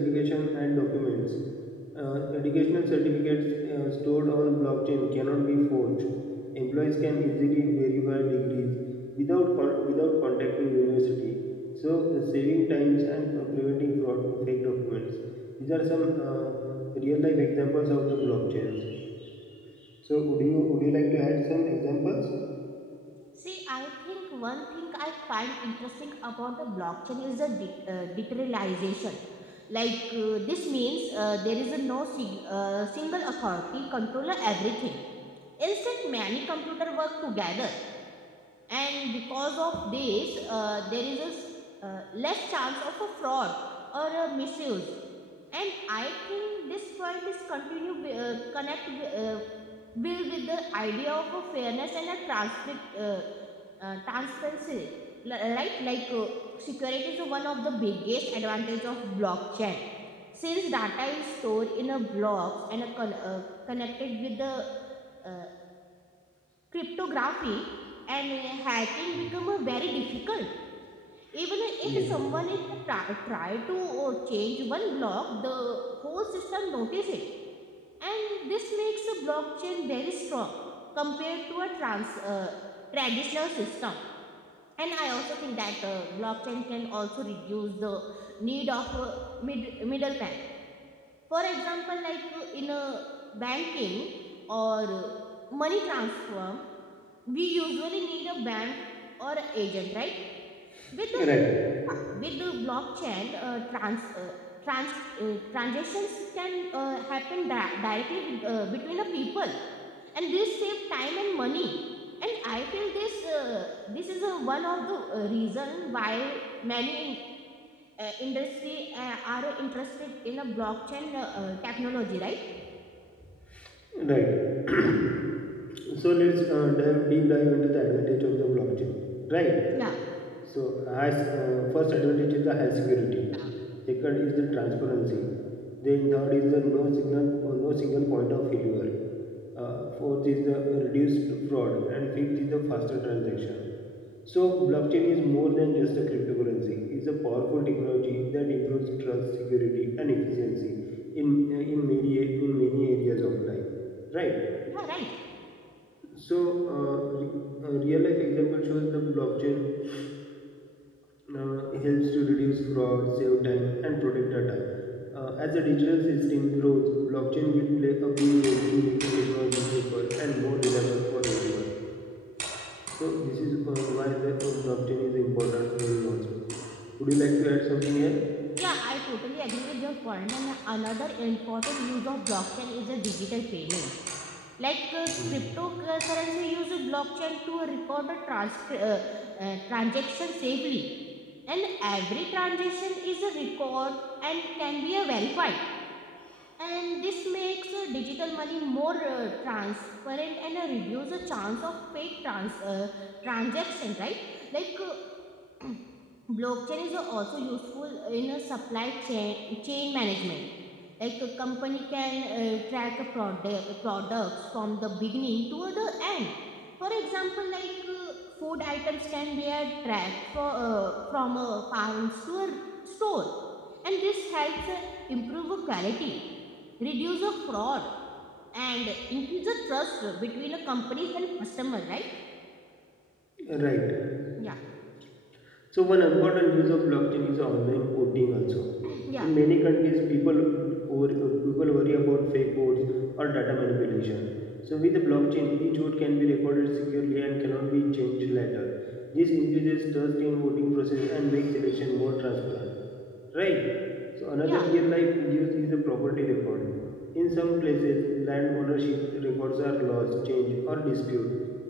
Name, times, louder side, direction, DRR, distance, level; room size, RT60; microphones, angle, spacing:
voice 1, 0.0-1.3 1.9-6.0 6.5-8.8 9.1-11.4 11.8-15.1 15.6-16.6 16.9-19.3 20.1-22.3 71.8-72.1 100.7-101.5 123.5-124.4 124.7-125.1 125.8-129.6 130.5-133.3 133.9-135.3 135.8-138.9 139.6-143.6 144.3-150.8 151.1-153.7 154.1-154.4 156.1-160.1 161.3-164.7 165.1-171.7 173.0-176.3 177.0-178.2 185.2-185.4 233.4-234.0 235.5-238.7 239.2-242.9 243.2-244.3 244.7-248.7 249.1-252.7 253.3-253.6 254.2-256.7 257.1-261.3, equal, 5° left, 0 dB, 4.3 m, -26 dB
voice 2, 23.4-35.0 35.6-37.8 38.7-41.4 41.8-43.6 43.9-44.9 45.5-49.4 49.9-53.5 53.8-54.9 55.2-59.8 60.3-64.7 65.2-65.5 66.7-67.7 68.1-70.5 71.1-72.6 72.9-77.2 78.0-80.5 80.9-82.6 82.9-84.0 84.8-90.4 91.3-93.0 93.3-94.1 94.5-95.1 95.5-96.7 97.3-98.8 99.2-100.2 100.9-101.5 101.9-104.3 104.6-109.6 110.1-111.7 112.2-117.2 118.0-122.4 124.8-124.9 129.7-129.9 133.4-133.5 154.7-155.1 178.5-183.9 184.6-190.9 191.5-193.9 194.2-195.6 196.6-205.0 205.6-205.8 206.3-210.4 211.0-216.3 216.8-222.6 222.8-223.3 223.8-226.2 226.8-227.9 228.5-232.1 234.4-234.6 238.8-239.3 254.4-254.7, right 1 dB, 10° right, 2 dB, 1.4 m, -32 dB
Old Electric Stove Stove Dials, 168.2-169.7 170.0-170.9 171.2-171.6 172.4-173.0 173.7-173.9 174.3-174.6 175.2-175.9 176.4-176.7 177.1-177.3 177.8-178.0 178.5-178.8 179.4-179.7 180.1-180.5 180.8-181.1 181.6-181.8 182.1-182.7 183.0-183.2 183.7-184.2 184.9-185.3 185.8-186.2, right 3 dB, 40° right, 7.9 m, -36 dB
21.5 x 20.0 x 9.6 m, 2.6 s
head